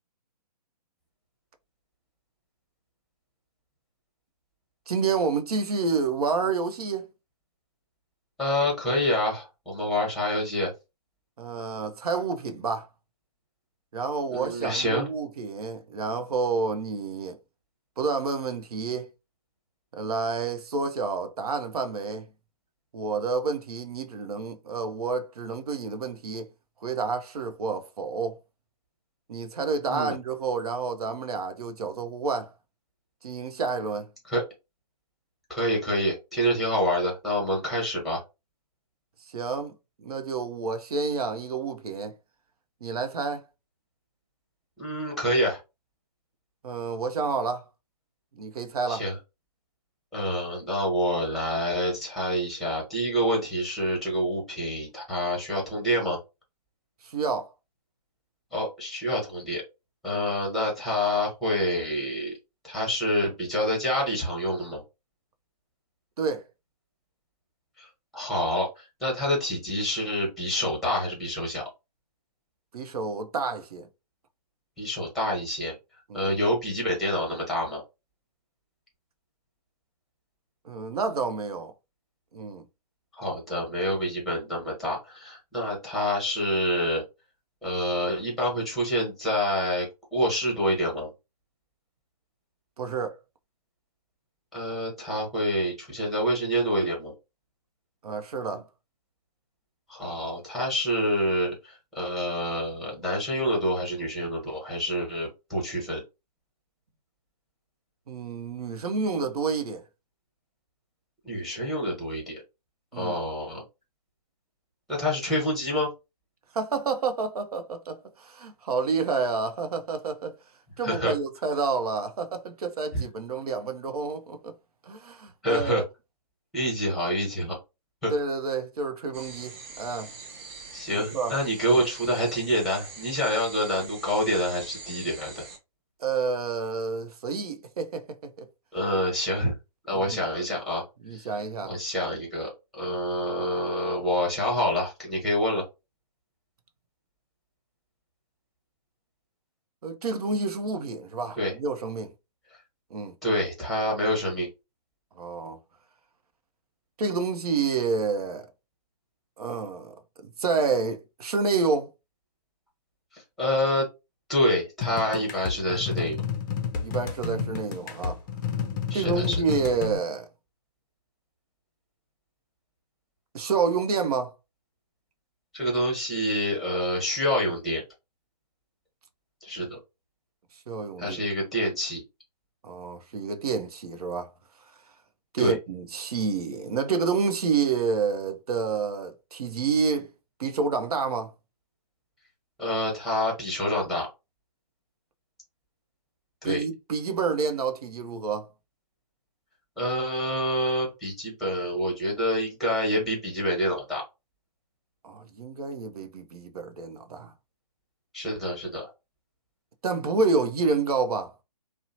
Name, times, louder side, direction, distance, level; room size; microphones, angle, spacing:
voice 1, 4.9-7.1 11.4-12.9 13.9-17.4 18.0-19.1 19.9-22.3 22.9-26.5 26.8-28.4 29.3-32.5 33.2-34.1 39.3-39.7 40.0-42.1 42.8-43.4 46.6-47.6 48.4-49.0 57.0-57.5 60.1-60.2 66.2-66.4 72.7-73.9 76.1-76.3 80.6-81.7 82.3-82.6 92.8-93.2 98.0-98.6 108.1-109.8 112.9-113.2 116.5-120.3 120.8-124.5 124.9-125.8 128.1-130.1 130.9-131.3 131.7-131.8 136.0-138.5 139.9-140.2 141.0-141.7 149.8-152.1 152.9-153.1 155.2-155.6 157.0-158.5 159.4-159.9 160.4-161.9 166.8-168.2 168.9-170.3 173.3-174.3 180.7-181.3 182.6-184.3 185.3-190.1 190.4-191.3 196.4-198.5 205.0-207.3 209.8-211.3, right 4 dB, 65° right, 0.6 m, -29 dB
voice 2, 8.4-10.7 14.3-15.0 29.9-30.1 34.3-34.4 35.5-38.2 44.8-45.6 48.9-49.2 50.1-56.2 58.5-59.6 60.0-62.3 62.6-64.8 67.8-67.9 68.1-71.6 74.8-75.7 76.1-77.8 83.2-87.0 87.6-91.1 94.5-97.1 99.9-106.0 111.2-112.4 112.9-113.6 114.9-115.9 120.8-121.1 122.9-123.0 125.4-125.8 126.5-127.6 128.0-128.1 130.7-135.4 138.7-139.5 139.9-140.8 141.1-141.3 141.6-145.6 151.4-151.5 153.2-154.5 163.1-163.9 164.3-166.2 168.9-169.4 175.5-177.8 179.4-179.8 181.0-182.0 185.4-185.6 192.6-194.1 196.4-196.6 199.8-204.0 208.1-208.9, equal, ahead, 1.1 m, -27 dB
sound 1, 129.1-135.6, right 4 dB, 20° right, 0.5 m, -43 dB
sound 2, 164.8-170.0, left 6 dB, 30° left, 0.5 m, -31 dB
2.7 x 2.0 x 2.7 m
figure-of-eight pair, 140°, 21 cm